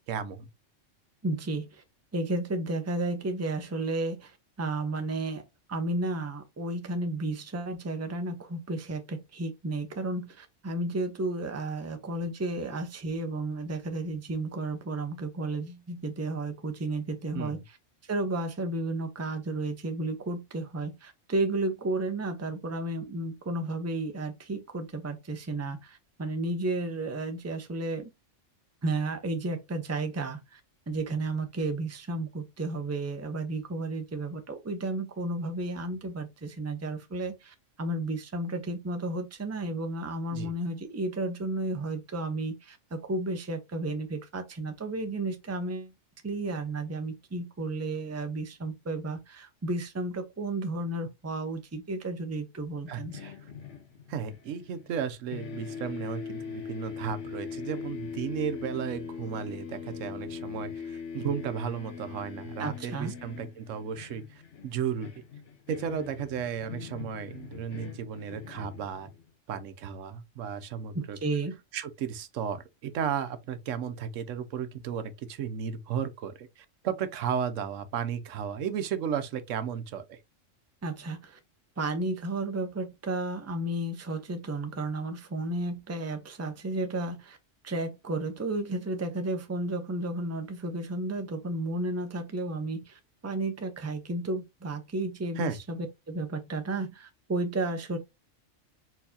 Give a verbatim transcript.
কেমন? জি। এক্ষেত্রে দেখা যায় কি যে আসলে আ মানে আমি না ওইখানে বিশ্রামের জায়গাটা না খুব বেশি একটা ঠিক নেই। কারণ আমি যেহেতু আ কলেজে আছি এবং দেখা যায় যে জিম করার পর আমাকে কলেজে যেতে হয়, কোচিং এ যেতে হুম, হয়। এছাড়াও বাসার বিভিন্ন কাজ রয়েছে, এগুলি করতে হয়। তো এগুলি করে না তারপর আমি উম কোনোভাবেই আ ঠিক করতে পারতেছি না। মানে নিজের আ যে আসলে হ্যাঁ, এই যে একটা জায়গা যেখানে আমাকে বিশ্রাম করতে হবে বা রিকভারির যে ব্যাপারটা ওইটা আমি কোনোভাবেই আনতে পারতেছি না। যার ফলে আমার বিশ্রামটা ঠিকমতো হচ্ছে না এবং আমার জি। মনে হয় যে এটার জন্যই হয়তো আমি আ খুব বেশি একটা বেনিফিট পাচ্ছি না। তবে এই জিনিসটা আমি ক্লিয়ার না যে আমি কি করলে আ বিশ্রাম পাই বা বিশ্রামটা কোন ধরনের হওয়া উচিত এটা যদি একটু বলতেন। আচ্ছা। হ্যাঁ, এই ক্ষেত্রে আসলে বিশ্রাম নেওয়ার কিন্তু বিভিন্ন ধাপ রয়েছে। যেমন দিনের বেলায় ঘুমালে দেখা যায় অনেক সময় ঘুমটা ভালো মতো হয় না। রাতের আচ্ছা, বিশ্রামটা কিন্তু অবশ্যই জরুরি। এছাড়াও দেখা যায় অনেক সময় দৈনন্দিন জীবনের খাবার, পানি খাওয়া বা সামগ্রিক জি, শক্তির স্তর এটা আপনার কেমন থাকে এটার উপরেও কিন্তু অনেক কিছুই নির্ভর করে। তো আপনার খাওয়া-দাওয়া, পানি খাওয়া এই বিষয়গুলো আসলে কেমন চলে? আচ্ছা। পানি খাওয়ার ব্যাপারটা আমি সচেতন। কারণ আমার ফোনে একটা অ্যাপস আছে যেটা ট্র্যাক করে। তো ওই ক্ষেত্রে দেখা যায় ফোন যখন, যখন নোটিফিকেশন দেয় তখন মনে না থাকলেও আমি পানিটা খাই। কিন্তু বাকি যে হ্যাঁ। বিশ্রামের যে ব্যাপারটা না ওইটা আসলে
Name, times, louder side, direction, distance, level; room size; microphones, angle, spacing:
voice 1, 0.1-0.5 17.3-17.6 40.3-40.5 52.9-53.3 54.1-65.1 65.7-69.1 69.5-71.2 71.7-80.2 95.4-95.6, right 7 dB, 85° right, 1.0 m, -34 dB
voice 2, 1.2-1.8 2.1-17.8 18.0-28.1 28.8-30.6 30.9-45.9 46.2-53.1 62.6-63.1 70.9-71.6 80.8-81.4 81.8-87.4 87.6-98.0, right 2 dB, 15° right, 0.6 m, -33 dB
sound 1, 52.9-55.0 55.3-69.3, left 6 dB, 70° left, 1.4 m, -41 dB
4.5 x 4.1 x 2.8 m
omnidirectional pair, 1.3 m